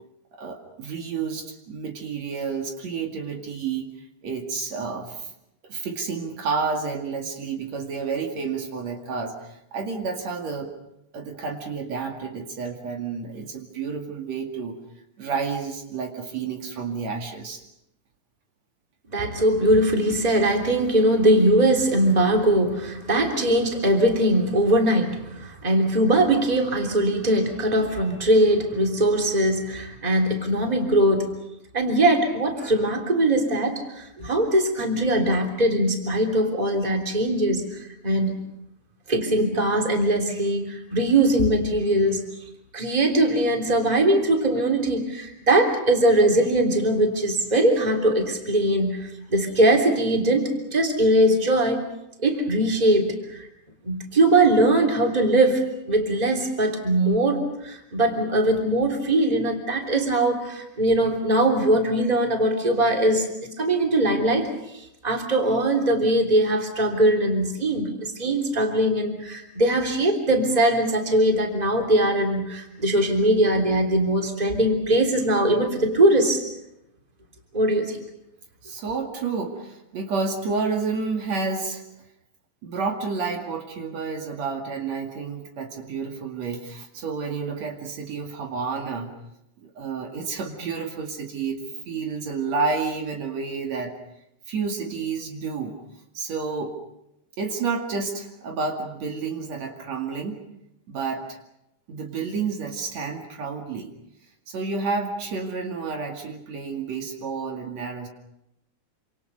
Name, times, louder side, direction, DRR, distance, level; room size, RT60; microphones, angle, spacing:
voice 1, 0.4-3.9 4.2-5.3 5.6-10.7 11.1-14.8 15.2-17.6 78.6-81.8 82.6-89.1 89.6-91.6 91.9-94.0 94.5-95.7 96.1-96.7 97.4-100.4 100.9-101.4 101.9-103.9 104.5-108.1, right 5 dB, 65° right, 2 dB, 3.5 m, -30 dB
voice 2, 19.1-31.4 31.7-37.7 38.0-38.5 39.1-42.4 42.7-51.8 52.2-53.5 53.8-64.5 65.0-76.4 77.5-78.0, right 1 dB, 15° right, 2 dB, 3.2 m, -21 dB
27.5 x 26.5 x 5.4 m, 0.83 s
omnidirectional pair, 3.3 m